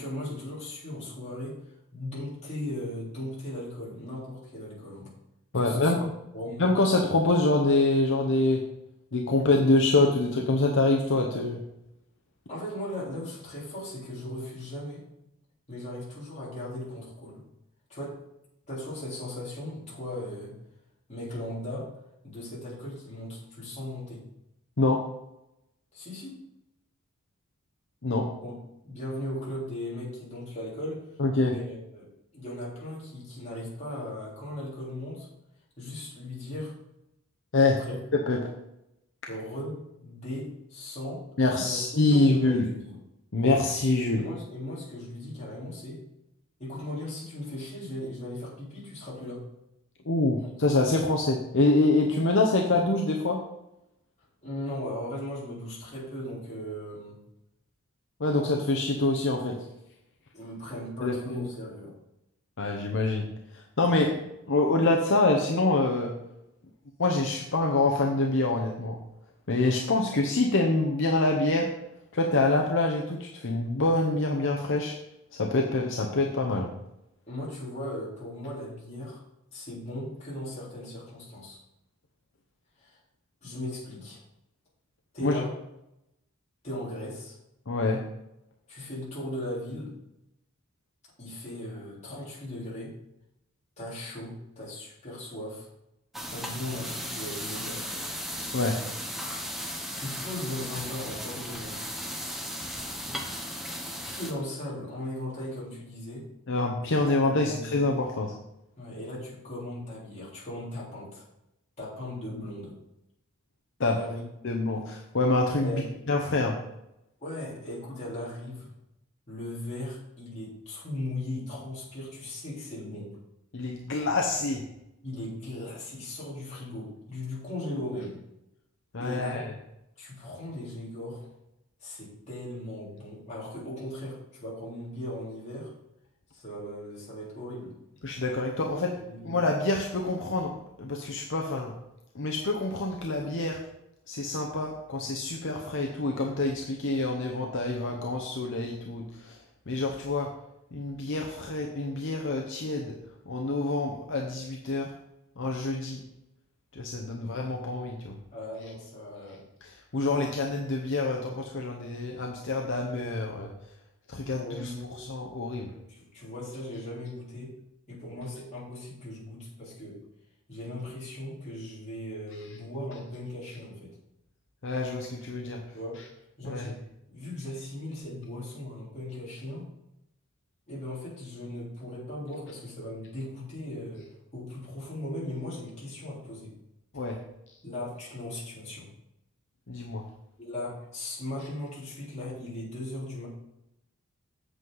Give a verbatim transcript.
Moi j'ai toujours su en soirée dompter, euh, dompter l'alcool, n'importe quel alcool. Que Ouais, ce même, soit rhum. même quand ça te propose genre des, genre des, des compètes de shot ou des trucs comme ça, t'arrives toi. te- En fait, moi là, là où je suis très fort, c'est que je refuse jamais, mais j'arrive toujours à garder le contrôle. Tu vois, t'as toujours cette sensation, toi, euh, mec lambda, de cet alcool qui monte, tu le sens monter. Non, Si, si. non. Bon, bienvenue au club des mecs qui domptent l'alcool, Ok. mais euh, il y en a plein qui, qui n'arrivent pas à, quand l'alcool monte, juste lui dire, Eh, frérot, pep, pep. redescends, tu vas tout Merci, tomber du Jules. tout. Merci, Et moi, Jules. et moi, ce que je lui dis carrément, c'est, écoute-moi bien, si tu me fais chier, je vais, je vais aller faire pipi, tu seras plus là. Ouh, ça c'est assez français. Et, et, et tu menaces avec la douche des fois? Non, bah, en vrai, moi, je me douche très peu, donc euh, Ouais, donc ça te fait chier toi aussi en fait. ils me prennent pas trop au sérieux. Ouais, j'imagine. Non, mais au- au-delà de ça, euh, sinon, euh, moi, j'ai- je suis pas un grand fan de bière, honnêtement. Mais je pense que si t'aimes bien la bière, tu vois, t'es à la plage et tout, tu te fais une bonne bière bien fraîche, ça peut être, ça peut être pas mal. Moi, tu vois, euh, pour moi, la bière, c'est bon que dans certaines circonstances. Je m'explique. T'es Moi, je... là, t'es en Grèce, Ouais. tu fais le tour de la ville, il fait euh, trente-huit degrés, t'as chaud, t'as super soif, t'as du monde à qui euh, nourrir. Ouais. Tu te poses dans un bar en bord de mer, pied dans le sable, en éventail comme tu disais, Alors, pied et en là tu éventail, c'est très commandes, important, ça. ouais, et là tu commandes ta bière, tu commandes ta pinte, ta pinte de blonde. Elle Tape. arrive, C'est bon. Ouais, mais un truc elle, bien frais, hein. ouais, écoute, elle arrive, le verre, il est tout mouillé, il transpire, tu sais que c'est le bon. Il est glacé. Il est glacé, il sort du frigo, du, du congélo même. Et là, Ouais. tu prends des Grégor, c'est tellement bon. Alors que au contraire, tu vas prendre une bière en hiver, ça va, ça va être horrible. Je suis d'accord avec toi. En fait, moi, la bière, je peux comprendre, parce que je suis pas fan. Mais je peux comprendre que la bière, c'est sympa quand c'est super frais et tout. Et comme tu as expliqué, en éventail, vacances, soleil, tout. Mais genre, tu vois, une bière fraîche, une bière euh, tiède en novembre à dix-huit heures, un jeudi, tu vois, ça te donne vraiment pas envie, tu vois. Ah non, ça. Ou genre les canettes de bière, euh, t'en penses quoi? Genre des Amsterdamer, euh, trucs à douze pour hum, cent horrible. tu, tu vois, ça, j'ai jamais goûté. Et pour moi, c'est impossible que je goûte parce que j'ai l'impression que je vais euh, boire un punk à chien, en fait. Ouais, je vois ce que tu veux dire. Tu vois? Genre, j'ai, Ouais. vu que j'assimile cette boisson à un punk à chien, eh ben en fait, je ne pourrais pas boire parce que ça va me dégoûter euh, au plus profond de moi-même. Et moi, j'ai une question à te poser. Ouais, Là, tu te mets en situation. dis-moi. Là, s- maintenant, tout de suite, là, il est deux heures du mat.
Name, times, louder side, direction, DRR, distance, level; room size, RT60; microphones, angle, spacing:
voice 1, 0.0-5.1 5.5-5.9 6.3-6.6 12.5-15.0 15.7-17.4 17.9-18.2 18.7-20.5 21.1-21.9 22.2-24.2 25.9-26.4 28.4-28.6 28.8-31.1 31.4-32.1 32.3-35.3 35.8-36.7 37.8-37.9 39.3-41.2 41.6-43.0 44.1-46.0 46.6-49.4 54.4-57.2 60.3-61.9 63.8-64.0 77.3-79.2 79.5-81.6 82.8-83.0 83.4-84.2 85.1-85.5 86.6-87.4 88.7-89.9 91.2-92.9 93.8-95.7 96.3-98.0 99.9-101.9 104.1-106.2 107.3-107.8 108.8-111.2 111.8-112.7 113.8-114.2 115.6-115.9 117.2-118.7 119.3-123.1 125.0-128.2 129.0-129.4 130.0-131.2 131.8-135.7 136.3-137.7 138.9-139.3 158.3-159.4 160.1-160.2 164.3-165.0 165.9-167.5 167.9-170.0 170.5-174.0 175.7-176.0 176.4-176.8 177.1-179.7 180.7-184.0 184.3-186.5 187.6-188.9 190.4-193.3, left 1 dB, 30° left, -6 dB, 3.6 m, -38 dB
voice 2, 5.5-6.1 6.6-8.6 9.1-11.6 24.8-25.0 28.0-28.3 31.2-31.5 37.5-37.8 38.3-38.4 41.4-42.6 43.3-44.2 50.1-53.4 58.2-59.5 61.0-61.5 62.6-63.3 63.5-64.2 64.5-66.1 67.0-69.0 69.5-71.7 72.1-75.0 75.3-76.7 85.2-85.4 87.7-88.0 98.5-98.8 106.5-108.3 113.8-114.0 114.4-116.6 123.5-124.6 128.9-129.5 138.0-139.0 139.2-141.7 142.1-143.6 144.1-149.4 149.7-150.3 150.7-152.9 153.3-154.9 155.4-156.0 156.7-158.2 159.6-163.5 164.1-164.7 165.0-165.7 174.6-175.6 176.4-176.7 186.9-187.2 189.7-190.0, left 2 dB, 60° left, 1 dB, 0.8 m, -26 dB
sound 1, 96.1-104.3, equal, ahead, 0.9 m, -36 dB
8.1 x 7.7 x 4.0 m, 0.86 s
head